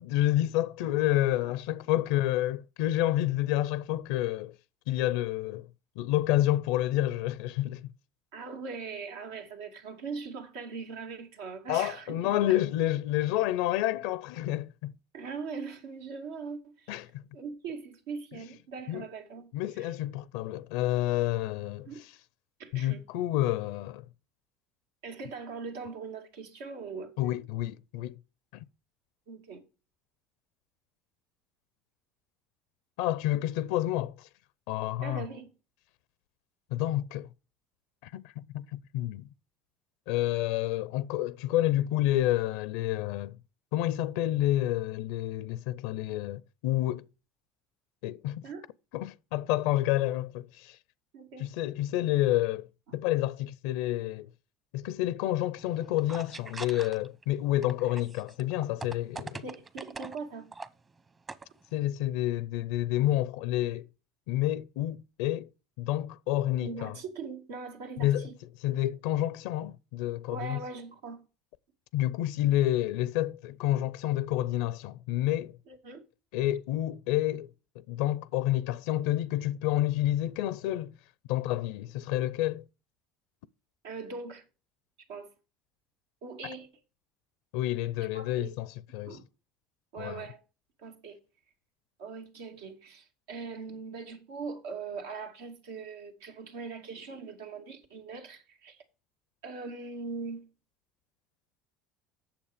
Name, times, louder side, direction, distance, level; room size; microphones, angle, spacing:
voice 1, 0.0-4.6 4.9-5.7 6.0-7.9 11.7-14.9 16.9-17.2 18.9-19.0 19.5-21.9 22.7-24.0 27.2-28.2 28.5-28.6 33.0-34.3 34.7-35.3 36.7-37.3 38.0-39.2 40.1-43.4 43.7-47.1 48.0-48.4 48.9-50.8 51.4-52.7 52.9-54.3 54.7-59.4 61.7-63.9 64.3-65.5 65.8-67.0 68.0-68.3 68.6-70.6 71.9-75.6 76.3-77.5 77.8-80.9 81.3-82.6 87.5-89.2 90.0-90.2, left 14 dB, 80° left, 0.5 m, -29 dB
voice 2, 8.3-12.6 15.1-17.0 17.3-19.5 19.8-19.9 21.9-22.0 22.6-23.0 25.0-27.2 29.3-29.6 35.0-35.5 48.4-48.7 51.1-51.4 52.9-53.0 59.4-60.5 66.6-68.4 70.3-71.2 75.7-76.0 83.8-84.5 85.1-85.3 86.2-86.7 88.1-88.6 89.1-89.2 89.9-90.4 90.8-91.2 92.0-98.8 99.4-100.5, right 4 dB, 90° right, 2.4 m, -41 dB
sound 1, 55.6-57.2 57.6-60.2 60.5-60.7 61.1-61.7, right 4 dB, 25° right, 1.0 m, -43 dB
8.9 x 7.0 x 5.0 m
supercardioid pair, 100°, 0 cm